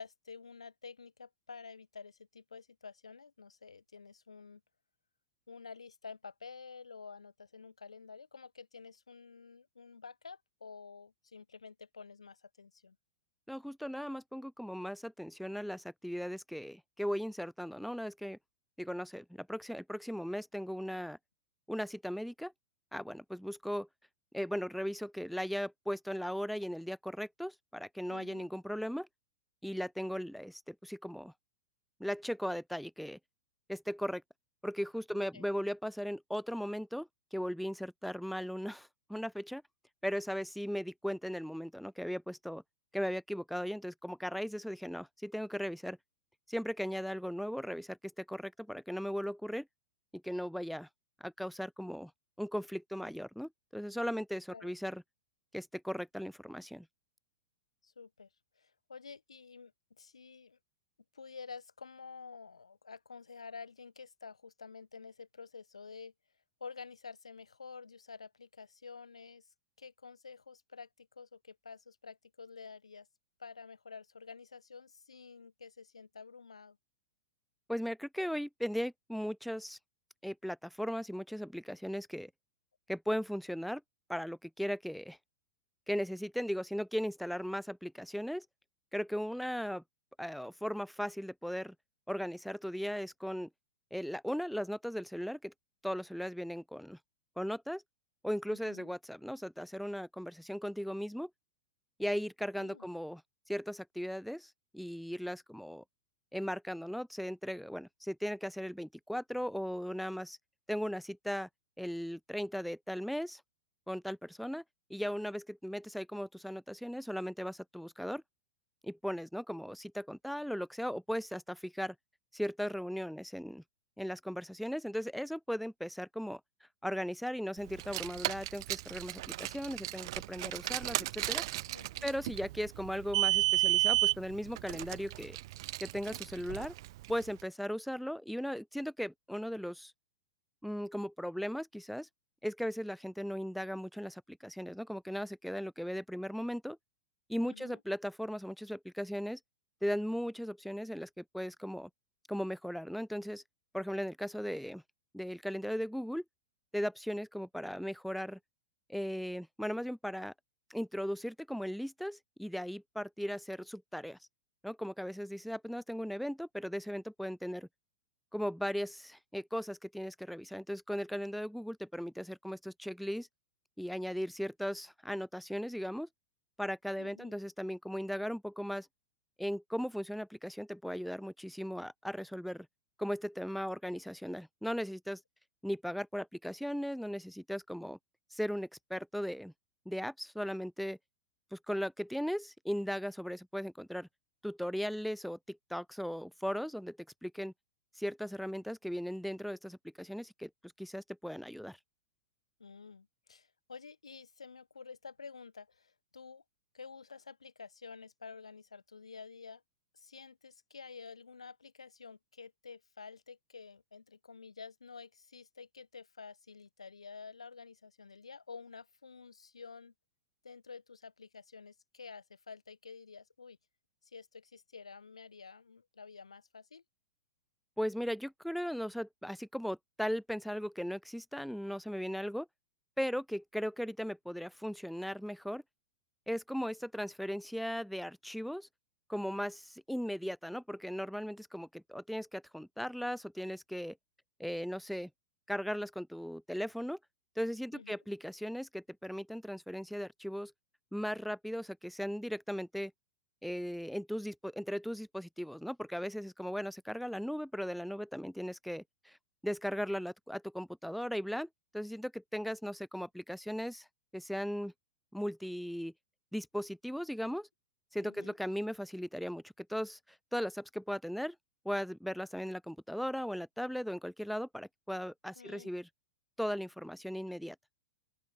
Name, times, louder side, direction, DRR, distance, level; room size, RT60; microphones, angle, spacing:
voice 1, 0.0-4.6 5.5-13.0 28.1-28.5 35.1-35.5 54.5-54.7 57.8-58.3 58.5-59.7 60.0-60.6 61.1-66.1 66.6-69.5 69.8-73.1 73.4-76.8 98.5-98.9 102.6-102.9 131.7-132.1 147.4-147.8 177.0-177.4 202.6-206.4 206.7-209.6 209.9-219.9 220.4-223.6 224.0-226.8 247.7-248.0 268.0-268.3 275.3-275.7, left 5 dB, 80° left, 3.5 m, -50 dB
voice 2, 13.5-18.4 18.8-21.2 21.7-22.5 22.9-23.9 24.3-29.1 29.6-31.3 32.0-33.2 33.7-34.2 34.6-39.6 40.0-42.6 42.9-46.0 46.5-49.7 50.2-50.9 51.2-52.1 52.4-55.0 55.5-56.9 77.7-79.8 80.2-82.3 82.9-83.8 84.1-85.2 85.9-88.5 88.9-89.8 90.2-91.7 92.1-93.5 93.9-95.5 95.8-97.0 97.4-97.8 98.2-101.3 102.0-103.2 103.5-105.8 106.3-110.4 110.7-111.5 111.8-113.4 113.9-114.6 114.9-118.2 118.8-121.9 122.3-123.6 124.0-126.4 126.8-131.4 132.0-135.4 135.8-136.7 137.1-139.9 140.6-142.1 142.4-146.8 147.3-149.4 149.8-151.9 152.3-153.4 153.7-154.8 155.1-156.2 156.7-158.4 158.9-160.3 160.7-164.2 164.6-167.7 168.3-173.3 173.8-176.1 176.6-178.9 179.4-182.7 183.0-185.2 185.6-188.0 188.3-189.5 189.9-191.0 191.5-194.1 194.4-197.5 198.0-200.5 200.8-201.8 227.8-232.5 233.0-235.6 236.3-238.7 239.1-244.0 244.4-245.1 245.5-247.0 247.4-250.5 250.9-252.9 253.4-259.2 259.4-261.5 261.7-263.9 264.1-264.7 265.1-265.9 266.3-267.5 267.9-270.0 270.3-271.4 271.6-275.9 276.4-277.6, equal, ahead, 0.5 m, -37 dB
Car, 127.7-137.2, right 17 dB, 55° right, 0.4 m, -33 dB
open air
figure-of-eight pair, 105°, 3 cm